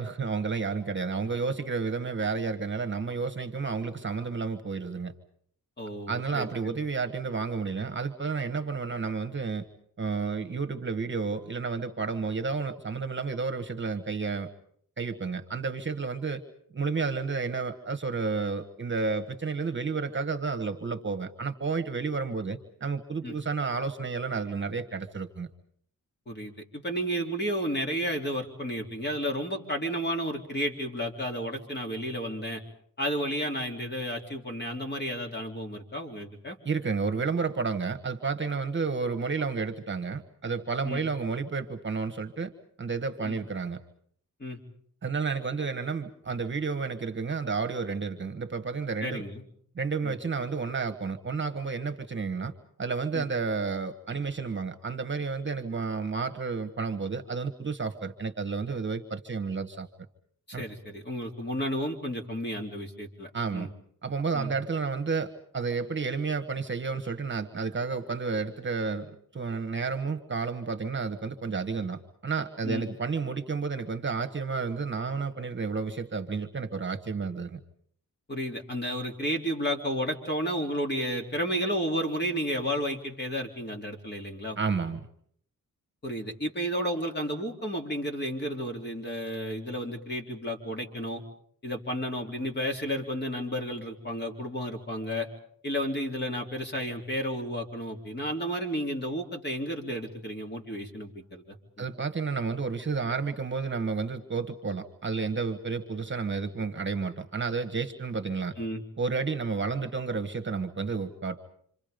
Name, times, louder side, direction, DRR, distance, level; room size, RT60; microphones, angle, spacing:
voice 1, 0.0-5.1 6.1-9.6 10.0-14.5 15.0-16.4 16.7-25.5 36.6-42.5 42.8-43.8 45.0-49.2 49.7-52.5 52.8-59.9 60.5-60.6 63.3-63.7 64.0-77.6 84.6-85.0 101.8-108.5 109.0-111.4, right 4 dB, 35° right, 8 dB, 1.4 m, -31 dB
voice 2, 5.8-6.5 23.2-23.3 26.3-32.6 33.0-36.6 40.8-41.0 43.2-43.4 44.4-44.6 49.0-49.4 50.0-50.2 53.1-53.3 60.5-63.7 64.3-64.5 72.6-72.9 78.3-84.6 86.0-91.2 91.6-95.3 95.6-101.9 108.6-108.8, equal, 30° left, 2 dB, 3.7 m, -32 dB
27.5 x 27.0 x 5.3 m, 0.63 s
wide cardioid pair, 130°, 34 cm